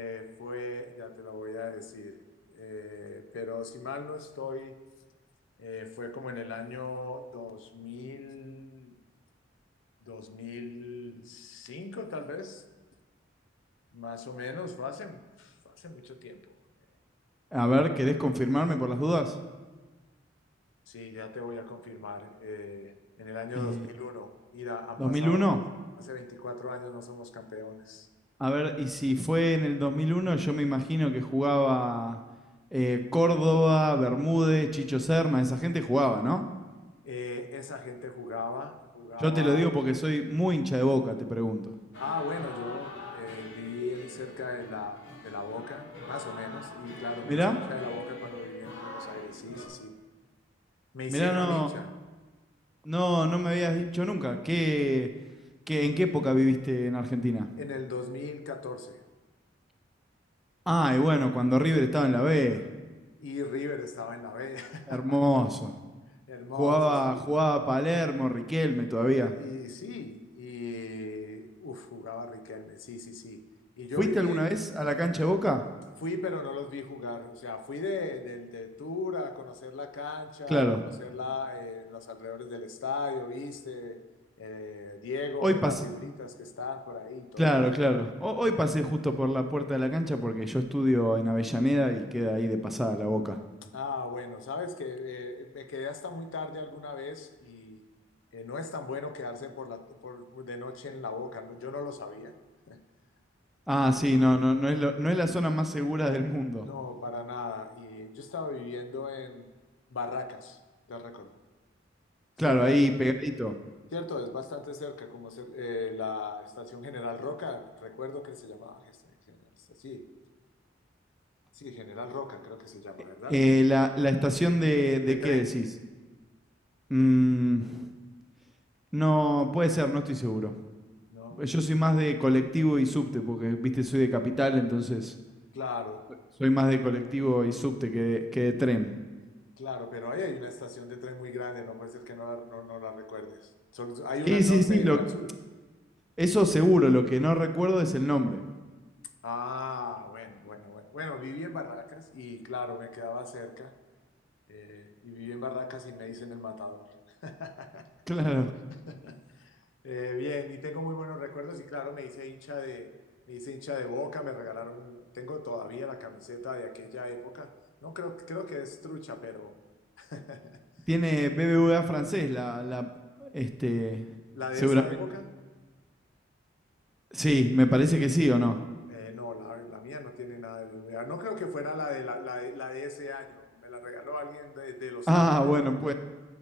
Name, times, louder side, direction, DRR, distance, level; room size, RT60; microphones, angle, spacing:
voice 1, 0.0-2.2 2.5-4.8 5.6-9.0 10.0-12.6 13.9-16.6 20.9-25.5 26.0-28.1 37.0-39.7 42.0-49.9 50.9-51.9 57.6-59.0 63.2-65.4 66.3-67.2 69.1-73.4 73.8-74.5 76.0-80.7 81.0-84.0 84.4-87.6 93.7-97.8 98.3-102.3 102.7-102.8 106.6-109.5 109.9-110.6 110.9-111.3 112.4-112.8 113.9-119.0 119.3-119.4 119.8-120.1 121.5-123.4 125.1-125.5 131.1-131.4 135.5-136.0 139.6-145.3 149.2-153.7 154.5-156.9 157.2-157.9 158.7-159.6 159.8-162.9 163.3-167.5 167.8-169.5 170.0-170.6 171.2-171.4 174.4-175.3 178.9-185.9, left 3 dB, 85° left, 8 dB, 0.5 m, -38 dB
voice 2, 17.5-19.4 23.6-23.9 25.0-25.6 28.4-32.2 32.7-36.5 39.2-41.7 47.3-47.6 51.1-51.7 52.8-55.1 55.7-57.5 60.7-62.6 64.9-65.7 66.6-69.3 74.0-74.5 74.8-75.7 80.5-80.8 85.4-85.9 87.4-93.4 103.7-106.7 112.4-113.5 123.3-125.7 126.9-127.9 128.9-130.5 131.4-135.1 136.4-138.9 144.2-145.0 146.2-148.4 158.1-158.5 170.9-172.9 173.2-174.0 174.6-174.8 177.1-178.6 185.1-185.9, equal, ahead, 5 dB, 0.3 m, -25 dB
sound 1, 41.9-49.7, left 2 dB, 70° left, 0.9 m, -43 dB
9.5 x 5.9 x 2.9 m, 1.3 s
head